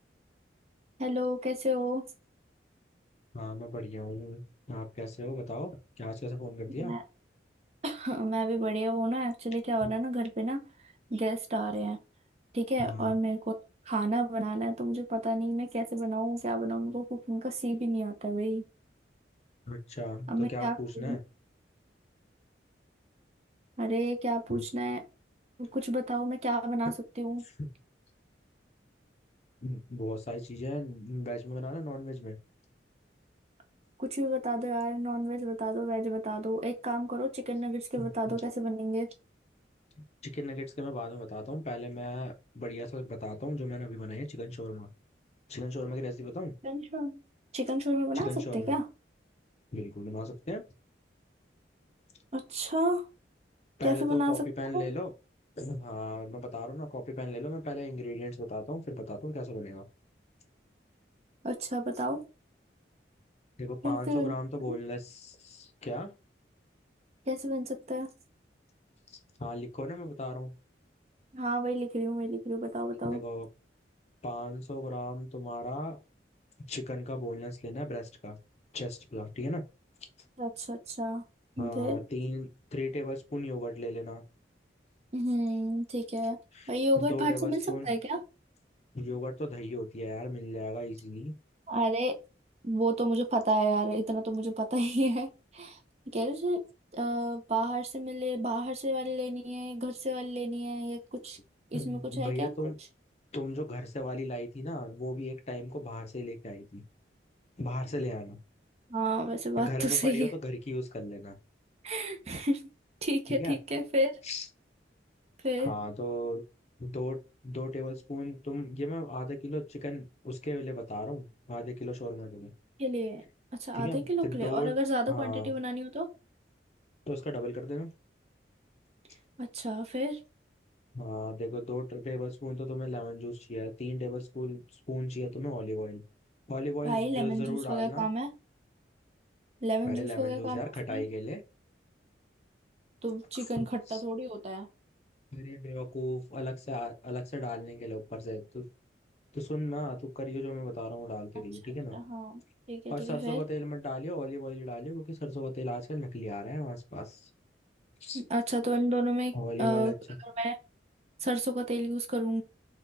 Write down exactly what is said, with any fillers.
Hello, कैसे हो? हाँ, मैं बढ़िया हूँ। आप कैसे हो बताओ। क्या आज कैसे फोन कर दिया? मैं मैं भी बढ़िया हूँ ना। एक्चुअली क्या हो रहा है ना, घर पे ना गेस्ट आ रहे हैं। ठीक है, और हाँ। मेरे को खाना बनाना है, तो मुझे पता नहीं मैं कैसे बनाऊँ, क्या बनाऊँ, तो कुकिंग का सी भी नहीं आता भाई। अच्छा, अब तो मैं क्या क्या पूछना करूँ? है? अरे क्या पूछना है? कुछ बताओ, मैं क्या बना सकती हूँ? बहुत सारी चीजें हैं। वेज में बनाना, नॉन वेज में? कुछ भी बता दो यार, नॉन वेज बता दो, वेज बता दो। एक काम करो, चिकन नगेट्स के बता दो कैसे बनेंगे। चिकन नगेट्स के मैं बाद में बताता हूँ। पहले मैं बढ़िया सा बताता हूँ जो मैंने अभी बनाई है, चिकन शोरमा। चिकन शोरमा की रेसिपी बताऊँ? Chicken shawarma? चिकन शोरमा बना चिकन सकते हैं शोरमा क्या? बिल्कुल बना सकते हैं। अच्छा, पहले कैसे तो बना कॉपी सकते पेन हो? ले लो। हाँ, मैं बता रहा हूँ ना, कॉपी पेन ले लो। मैं पहले इंग्रेडिएंट्स बताता हूँ, फिर बताता हूँ कैसे बनेगा। अच्छा बताओ। देखो, कैसे? पाँच सौ ग्राम तो बोनलेस। क्या? कैसे बन सकता है? हाँ, लिखो ना, मैं बता रहा हूँ। हाँ वही लिख रही हूँ, वही लिख रही हूँ, बताओ बताओ। देखो, पाँच सौ ग्राम तुम्हारा चिकन का बोनलेस लेना है, ब्रेस्ट का, चेस्ट का, ठीक है ना? अच्छा अच्छा। हाँ, फिर? तीन थ्री टेबल स्पून योगर्ट ले लेना। हम्म, ठीक है। और योगर्ट दो पार्ट से टेबल मिल सकता स्पून है क्या? योगर्ट तो दही होती है यार, मिल जाएगा इजीली। अरे वो तो मुझे पता है यार, इतना तो मुझे पता ही है। कह रहे थे अ, बाहर से मिले, बाहर से वाली लेनी है, घर से वाली लेनी है, या कुछ इसमें कुछ है क्या भैया, तुम कुछ? तुम जो घर से वाली लाई थी ना, वो भी एक टाइम को बाहर से लेके आई थी। बाहर से ले आना। हाँ वैसे बात घर तो में पड़ी सही हो है। तो घर की यूज कर लेना। ठीक है ठीक है। ठीक है, फिर? फिर? हाँ, तो दो दो टेबल स्पून तुम, ये मैं आधा किलो चिकन उसके लिए बता रहा हूँ, आधे किलो शोरमा के लिए। के लिए? अच्छा, ठीक है, आधे किलो फिर के लिए, दो। और अगर ज्यादा क्वांटिटी हाँ, बनानी हो तो? तो उसका डबल कर देना। अच्छा, फिर? हाँ देखो, दो टेबल स्पून तो तुम्हें लेमन जूस चाहिए, तीन टेबल स्पून स्पून चाहिए तुम्हें ऑलिव ऑयल। ऑलिव ऑयल भाई लेमन जरूर जूस का क्या डालना। काम है? लेमन अरे, जूस का लेमन क्या जूस काम यार, है खटाई इसमें? के लिए। तो चिकन खट्टा थोड़ी होता है। अरे बेवकूफ, अलग से अलग से डालने के लिए ऊपर से तो तो सुन ना, तू करियो जो मैं बता रहा हूँ, डाल के रही, अच्छा ठीक है ना? अच्छा, हाँ ठीक है और ठीक है, सरसों का फिर? तेल मत डालियो, ऑलिव ऑयल डालियो, क्योंकि सरसों का तेल आजकल नकली आ रहा है आसपास। अच्छा, तो इन दोनों में अ, ऑलिव ऑयल अच्छा। अगर मैं सरसों का तेल यूज करूँ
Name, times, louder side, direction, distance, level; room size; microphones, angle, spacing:
voice 1, 1.0-2.0 6.8-7.0 7.8-10.6 11.1-12.0 12.5-13.6 13.9-18.6 20.3-21.2 23.8-25.0 25.6-27.4 34.0-39.1 46.6-47.2 47.5-48.8 52.3-53.1 53.8-54.4 54.7-54.8 61.4-62.2 63.8-64.3 64.7-64.8 67.3-68.1 71.3-73.2 80.4-81.2 81.6-82.0 85.1-86.4 86.7-88.2 91.7-92.2 92.6-95.8 96.1-96.6 96.9-101.4 101.7-102.5 108.9-110.3 111.8-112.6 113.0-114.1 115.4-115.7 122.8-123.2 123.6-126.1 129.4-130.2 136.8-138.3 139.6-140.6 140.9-141.0 143.0-144.7 151.9-152.4 152.7-153.4 158.1-159.9 160.2-160.6 161.2-162.4, right 1 dB, 35° right, 0.7 m, -31 dB
voice 2, 3.3-4.4 4.7-6.9 9.8-9.9 12.8-13.1 19.7-21.2 24.5-24.6 27.6-27.7 29.6-32.4 38.0-38.1 40.2-44.9 45.5-46.5 48.2-48.8 49.7-50.6 53.8-55.1 55.6-59.9 63.6-66.1 69.1-70.5 73.0-73.5 74.2-76.0 76.7-78.4 78.7-79.6 81.6-84.2 86.5-86.7 86.9-87.9 88.9-91.3 101.7-102.7 103.3-106.8 107.6-108.4 109.6-111.4 113.3-113.6 114.2-114.5 115.6-116.4 116.8-122.5 123.7-124.7 125.1-125.5 127.1-127.9 130.9-136.0 136.5-138.1 139.8-141.4 143.5-144.0 145.3-148.7 149.3-151.9 152.9-157.3 158.0-158.2 159.3-160.2, left 1 dB, 35° left, 0.6 m, -37 dB
4.3 x 2.3 x 3.9 m
head